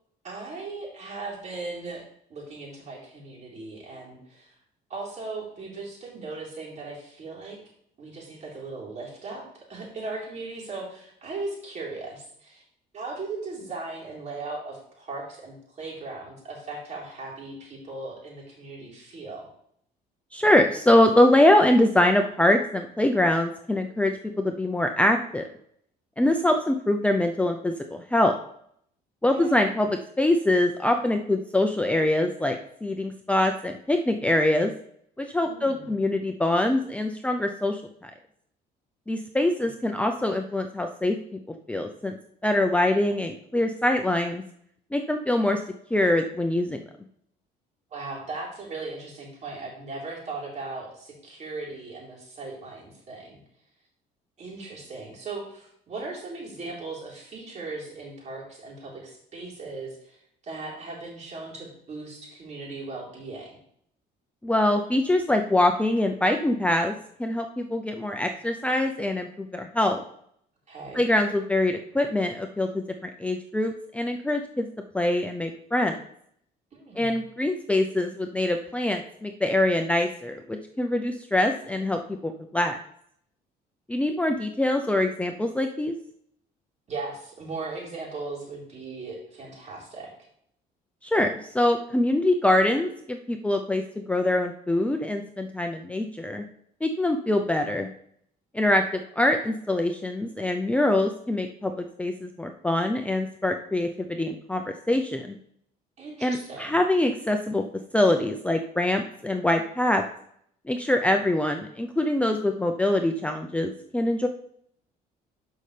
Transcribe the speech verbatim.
I have been looking into my community and also we've just been noticing that I feel like we just need like a little lift up in our community. So I was curious, how do the design and layout of parks and playgrounds affect how happy people in the community feel? Sure. So the layout and design of parks and playgrounds can encourage people to be more active, and this helps improve their mental and physical health. Well designed public spaces often include social areas like seating spots and picnic areas, which help build Hmm. community bonds and stronger social ties. These spaces can also influence how safe people feel, since better lighting and clear sight lines make them feel more secure when using them. Wow, that's a really interesting point. I've never thought about security and the sightlines thing. Interesting. So, what are some examples of features in parks and public spaces that have been shown to boost community well-being? Well, features like walking and biking paths can help people get more exercise and improve their health. Okay. Playgrounds with varied equipment appeal to different age groups and encourage kids to play and make friends. Hmm. And green spaces with native plants make the area nicer, which can reduce stress and help people relax. Do you need more details or examples like these? Yes, more examples would be fantastic. Sure. So, community gardens give people a place to grow their own food and spend time in nature, making them feel better. Interactive art installations and murals can make public spaces more fun and spark creativity and conversation. And Interesting. having accessible facilities like ramps and wide paths make sure everyone, including those with mobility challenges, can enjoy.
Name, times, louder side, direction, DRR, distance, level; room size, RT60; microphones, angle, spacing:
voice 1, 0.2-2.0 2.3-4.5 4.9-7.6 8.0-12.6 12.9-19.5 29.3-29.6 35.4-35.9 47.9-53.4 54.4-63.6 70.7-71.1 76.7-77.2 86.9-90.1 106.0-106.7, right 3 dB, 45° right, -4 dB, 4.0 m, -38 dB
voice 2, 20.3-25.4 26.2-28.3 29.2-34.7 35.2-38.1 39.1-41.2 41.7-42.1 42.4-44.4 44.9-45.6 45.9-46.8 64.4-66.9 67.2-70.0 70.9-74.7 74.9-76.0 77.0-82.8 83.9-86.0 91.0-93.8 94.1-96.4 96.8-97.9 98.5-105.4 106.2-107.6 107.9-110.0 110.7-114.3, left 1 dB, 5° left, 4 dB, 0.6 m, -24 dB
12.0 x 5.6 x 3.3 m, 0.68 s
cardioid pair, 110°, 17 cm